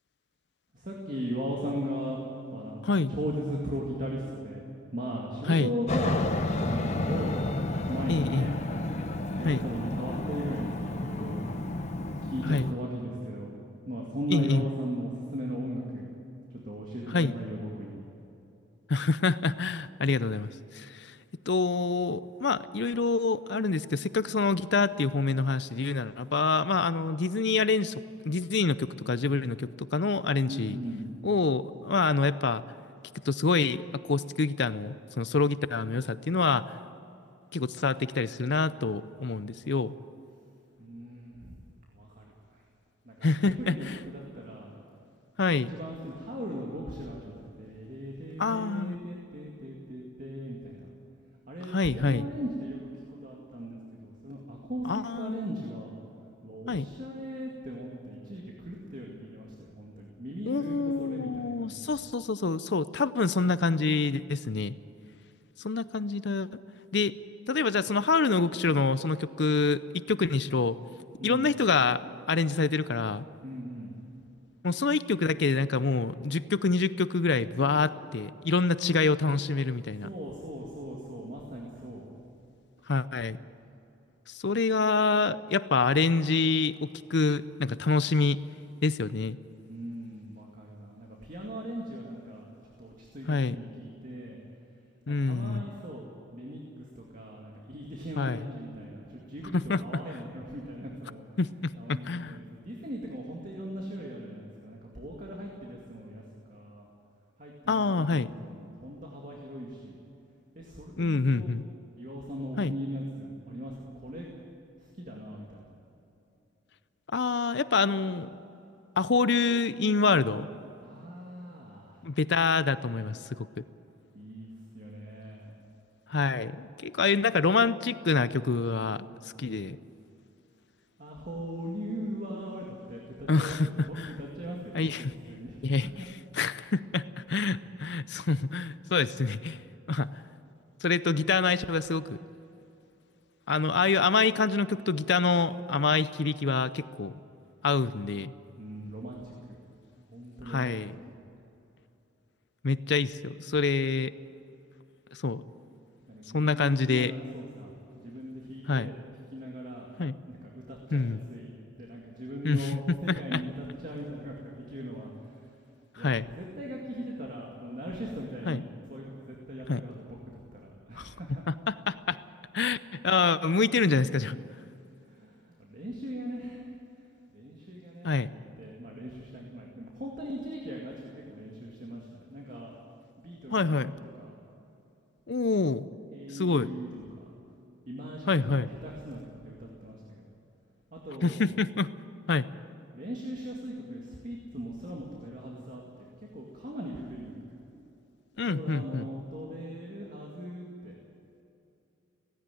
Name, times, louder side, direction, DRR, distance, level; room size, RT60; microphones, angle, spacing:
voice 1, 0.7-2.2 2.5-4.6 4.9-6.3 6.6-7.5 7.9-8.6 9.4-11.8 12.2-13.5 13.8-16.1 16.5-18.0 30.5-31.1 40.8-41.6 41.9-42.7 43.0-44.7 45.5-50.9 51.5-56.0 56.4-62.0 71.2-71.5 73.4-73.9 80.0-82.1 89.7-92.5 92.8-94.4 95.1-96.1 96.3-101.4 101.8-106.2 106.5-106.9 107.4-110.0 110.6-111.5 112.0-114.3 114.8-115.7 120.8-122.0 124.1-125.6 131.0-136.1 148.6-149.6 150.1-150.8 151.1-151.2 156.1-159.0 159.3-159.9 160.3-161.0 161.3-165.6 166.0-171.4 175.0-182.7 183.2-184.4 186.1-187.3 187.9-190.3 190.9-191.5 192.9-197.5 198.5-201.0, equal, 40° right, -1 dB, 2.2 m, -39 dB
Aircraft, 5.9-12.7, left 2 dB, 35° left, 0.9 m, -31 dB
voice 2, 8.1-8.5 9.4-9.6 12.4-12.7 14.3-14.6 17.1-17.3 18.9-21.1 21.5-30.8 31.2-32.6 33.2-33.8 34.1-36.7 37.5-39.9 43.2-44.0 45.4-45.7 48.4-49.0 51.7-52.3 54.9-55.5 56.7-56.8 60.5-64.7 65.6-66.5 66.9-67.1 67.5-69.8 70.1-70.8 71.2-73.2 74.6-80.1 82.9-83.4 84.3-88.4 88.8-89.4 93.3-93.5 95.1-95.6 98.2-98.4 99.5-99.8 101.4-102.4 107.7-108.3 111.0-111.6 112.6-112.7 117.1-118.3 119.0-120.5 122.0-123.5 126.1-129.1 129.4-129.8 133.3-133.7 134.0-134.1 134.7-135.0 135.6-135.9 136.3-137.0 137.3-139.6 139.9-140.1 140.8-142.2 143.5-147.1 147.6-148.3 150.5-150.9 152.6-154.1 155.1-155.4 156.3-157.1 158.7-158.9 160.0-160.1 160.9-161.2 162.4-162.6 163.1-163.4 166.0-166.3 168.5-168.6 169.7-169.8 171.0-171.1 171.5-172.2 172.5-172.8 173.0-174.4 178.0-178.3 183.5-183.9 185.3-185.8 186.4-186.7 188.3-188.7 191.2-191.9 192.3-192.5 198.4-199.1, left 4 dB, 60° left, 16 dB, 0.6 m, -26 dB
17.5 x 16.5 x 9.2 m, 2.8 s
head